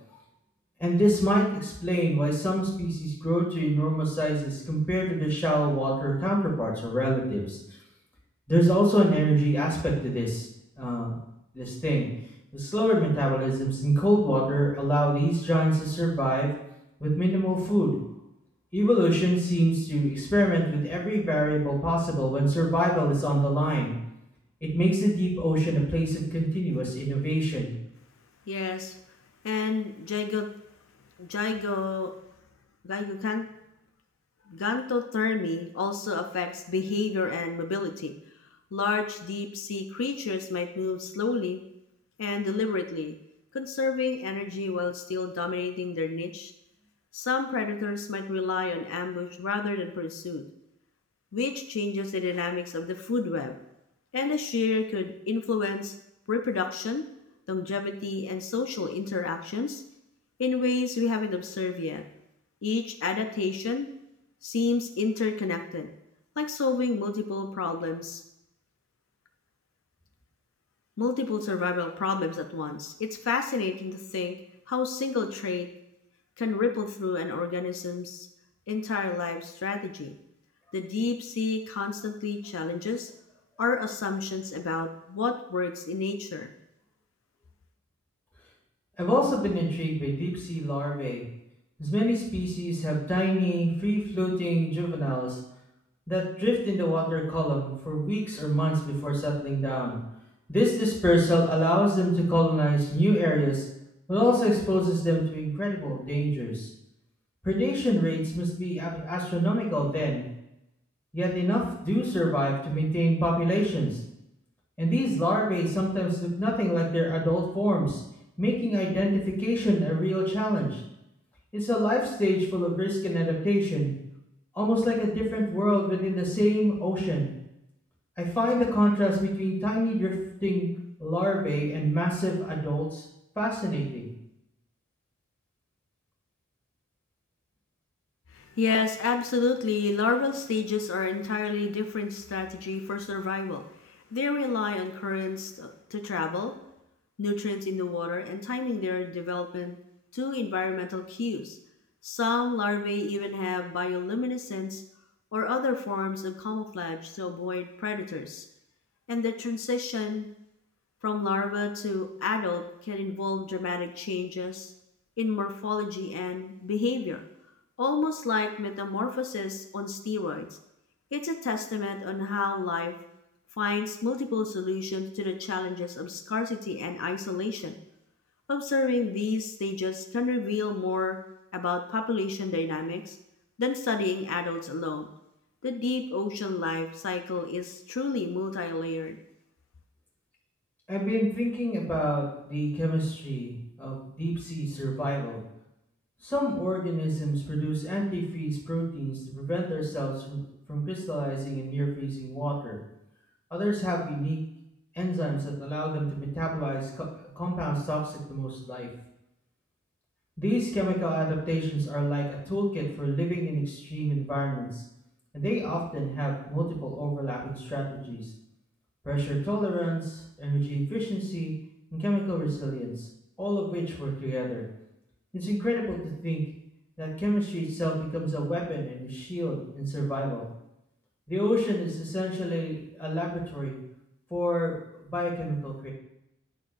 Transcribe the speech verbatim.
And this might explain why some species grow to enormous sizes compared to their shallow water counterparts or relatives. There's also an energy aspect to this, uh, this thing. The slower metabolisms in cold water allow these giants to survive with minimal food. Evolution seems to experiment with every variable possible when survival is on the line. It makes the deep ocean a place of continuous innovation. Yes, and gygo, gygo, gygo, Gantothermy also affects behavior and mobility. Large deep sea creatures might move slowly and deliberately, conserving energy while still dominating their niche. Some predators might rely on ambush rather than pursuit, which changes the dynamics of the food web. And the shear could influence reproduction, longevity, and social interactions in ways we haven't observed yet. Each adaptation seems interconnected, like solving multiple problems, multiple survival problems at once. It's fascinating to think how a single trait can ripple through an organism's entire life strategy. The deep sea constantly challenges our assumptions about what works in nature. I've also been intrigued by deep sea larvae, as many species have tiny, free floating juveniles that drift in the water column for weeks or months before settling down. This dispersal allows them to colonize new areas but also exposes them to incredible dangers. Predation rates must be a- astronomical then, yet enough do survive to maintain populations. And these larvae sometimes look nothing like their adult forms, making identification a real challenge. It's a life stage full of risk and adaptation, almost like a different world within the same ocean. I find the contrast between tiny drifting larvae and massive adults fascinating. Yes, absolutely. Larval stages are entirely different strategy for survival. They rely on currents to travel, nutrients in the water, and timing their development to environmental cues. Some larvae even have bioluminescence or other forms of camouflage to avoid predators. And the transition from larva to adult can involve dramatic changes in morphology and behavior, almost like metamorphosis on steroids. It's a testament on how life finds multiple solutions to the challenges of scarcity and isolation. Observing these stages can reveal more about population dynamics than studying adults alone. The deep ocean life cycle is truly multi layered. I've been thinking about the chemistry of deep sea survival. Some organisms produce antifreeze proteins to prevent their cells from, from crystallizing in near freezing water. Others have unique enzymes that allow them to metabolize co- compounds toxic to most life. These chemical adaptations are like a toolkit for living in extreme environments, and they often have multiple overlapping strategies: pressure tolerance, energy efficiency, and chemical resilience, all of which work together. It's incredible to think that chemistry itself becomes a weapon and a shield in survival. The ocean is essentially a laboratory for biochemical creation.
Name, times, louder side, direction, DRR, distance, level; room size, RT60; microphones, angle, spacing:
voice 1, 0.8-7.6 8.5-10.5 10.8-11.2 11.5-12.1 12.5-16.5 17.0-18.0 18.7-23.9 24.6-27.7 89.0-91.2 91.8-95.4 96.1-100.0 100.5-103.6 104.1-106.7 107.4-110.2 111.1-114.0 114.8-118.0 118.4-120.8 121.5-123.9 124.6-127.3 128.2-130.2 130.4-130.7 131.0-133.0 133.4-134.1 190.9-193.5 193.8-195.4 196.2-200.4 200.7-202.8 203.5-204.4 205.0-207.0 207.4-208.0 208.3-208.9 210.4-214.7 215.3-218.2 219.1-221.5 221.9-222.9 223.4-224.6 225.3-226.0 226.2-226.4 227.0-230.5 231.3-233.8 234.3-234.7 235.0-235.9, equal, 10° left, -4 dB, 2.0 m, -26 dB
voice 2, 28.5-29.0 29.4-30.5 31.2-32.1 32.8-33.5 34.5-38.1 38.7-41.6 42.2-43.2 43.5-46.5 47.1-50.4 51.3-53.6 54.1-55.9 56.3-57.0 57.5-59.8 60.4-62.0 62.6-63.9 64.4-65.9 66.4-68.2 71.0-74.4 74.7-75.7 76.4-78.3 78.7-80.2 80.7-83.1 83.6-86.5 138.3-146.5 147.2-149.8 150.1-151.6 152.0-154.8 155.3-158.5 159.1-160.3 161.0-164.7 165.2-167.2 167.8-170.5 171.1-173.0 173.6-177.7 178.5-181.2 181.5-183.2 183.6-185.1 185.6-189.2, left 4 dB, 70° left, 6 dB, 0.5 m, -30 dB
10.5 x 6.2 x 2.5 m, 0.84 s
head